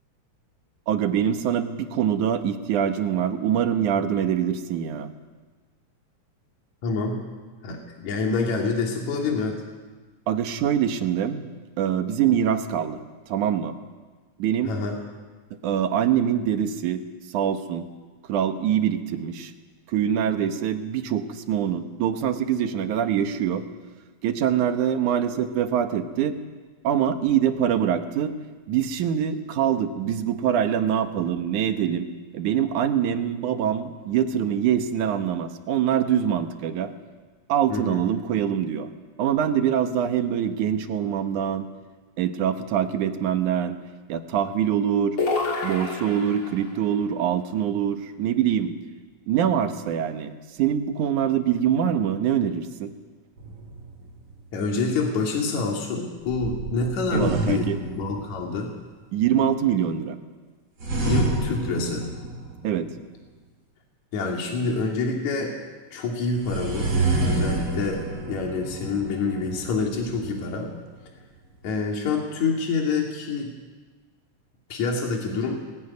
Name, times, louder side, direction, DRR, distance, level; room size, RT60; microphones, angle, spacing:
voice 1, 0.9-5.1 10.3-11.5 11.8-13.0 13.3-13.8 14.4-14.7 15.6-17.0 17.3-17.9 18.3-19.5 19.9-23.6 24.2-26.4 26.8-28.3 28.7-32.1 32.3-36.9 37.5-38.9 39.2-41.7 42.2-43.8 44.1-45.2 45.6-48.7 49.3-50.3 50.6-52.9 57.1-57.8 59.1-60.2 62.6-62.9, right 9 dB, 85° right, 8 dB, 2.7 m, -24 dB
voice 2, 6.8-7.2 7.6-9.6 14.6-15.0 37.7-38.0 54.5-58.7 61.1-62.0 64.1-65.5 65.9-66.9 67.2-70.7 71.6-73.5 74.7-75.6, left 4 dB, 70° left, 0 dB, 3.7 m, -27 dB
sound 1, 45.2-46.7, left 3 dB, 45° left, 4.3 m, -28 dB
sound 2, 53.4-54.3 56.3-58.6 60.8-62.9 66.3-71.0, right 2 dB, 40° right, 5.6 m, -29 dB
20.0 x 16.0 x 9.6 m, 1.4 s
omnidirectional pair, 3.4 m